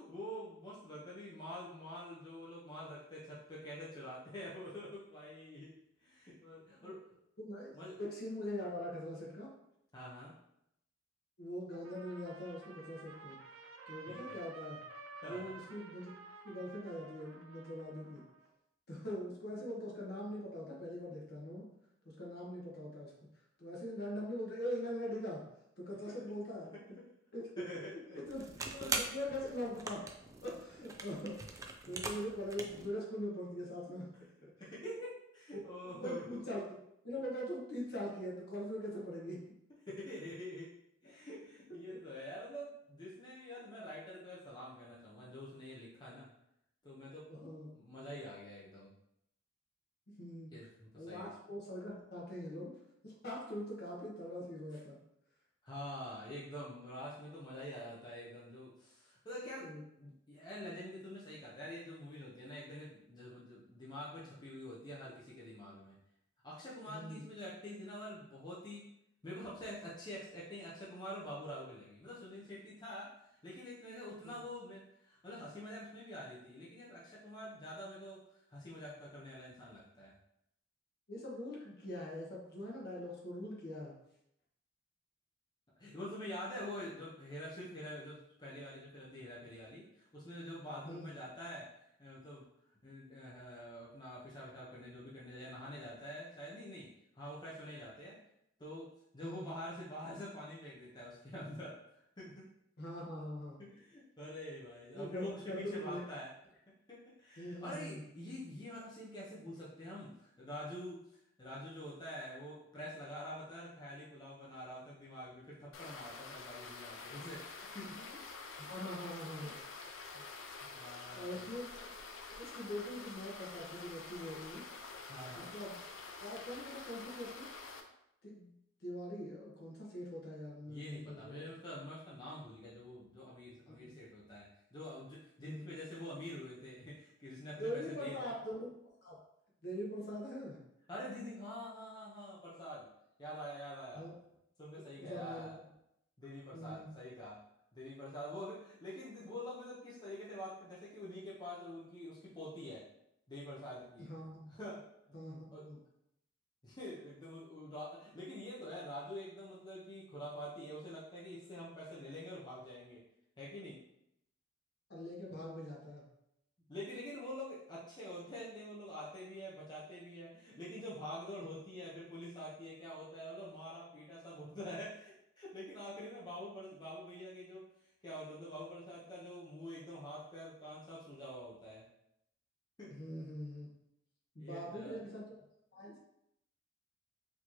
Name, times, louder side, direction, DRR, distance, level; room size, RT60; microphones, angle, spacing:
voice 1, 0.0-7.2 7.7-8.0 9.9-10.3 14.1-14.4 15.2-15.5 27.0-27.1 27.6-28.2 28.6-28.7 31.8-32.0 34.6-36.4 39.8-40.7 41.0-46.3 46.8-47.3 47.7-48.9 50.5-51.3 55.6-59.7 60.0-66.0 66.4-68.9 69.2-80.2 85.8-91.7 92.0-92.5 92.8-98.2 98.6-102.5 103.6-106.3 106.9-111.0 111.4-118.2 119.4-119.5 119.8-120.2 120.7-121.5 125.1-125.5 130.7-138.3 140.9-142.9 143.2-144.1 144.6-145.5 146.2-147.4 147.7-152.9 153.3-154.1 154.5-154.8 155.5-155.7 156.6-163.0 163.4-163.8 165.3-165.5 166.7-177.7 178.0-181.9 182.8-183.0 184.4-185.0, equal, 20° left, -6 dB, 0.7 m, -47 dB
voice 2, 6.5-6.9 7.4-7.7 8.0-9.5 11.4-13.4 13.9-14.8 15.2-16.1 16.4-18.2 18.9-21.7 22.0-23.1 23.6-25.4 25.8-26.7 27.3-30.0 30.4-31.4 31.9-34.1 34.4-34.5 35.5-35.6 35.9-36.7 37.0-39.4 41.9-42.0 47.3-47.7 50.1-50.5 50.9-52.7 53.0-55.0 59.6-59.8 66.9-67.2 74.2-74.3 81.1-84.0 90.8-91.1 99.2-99.4 102.8-103.6 104.9-106.0 107.4-108.0 118.7-119.5 121.1-121.8 122.3-124.6 125.3-125.8 126.2-127.5 128.2-128.5 128.8-131.5 133.8-133.9 135.4-135.8 137.6-138.7 139.0-139.2 139.6-140.6 143.9-144.1 145.0-145.5 146.5-146.9 154.1-154.5 155.1-155.8 164.9-166.0 182.9-183.7 184.3-185.4 185.7-186.0, equal, 55° left, -3 dB, 1.1 m, -43 dB
Trumpet, 11.7-18.5, right 4 dB, 90° right, 0.5 m, -53 dB
sound 1, 28.2-32.9, right 3 dB, 15° right, 0.3 m, -42 dB
sound 2, 115.7-127.8, left 4 dB, 90° left, 0.5 m, -48 dB
4.4 x 2.7 x 3.0 m, 0.78 s
head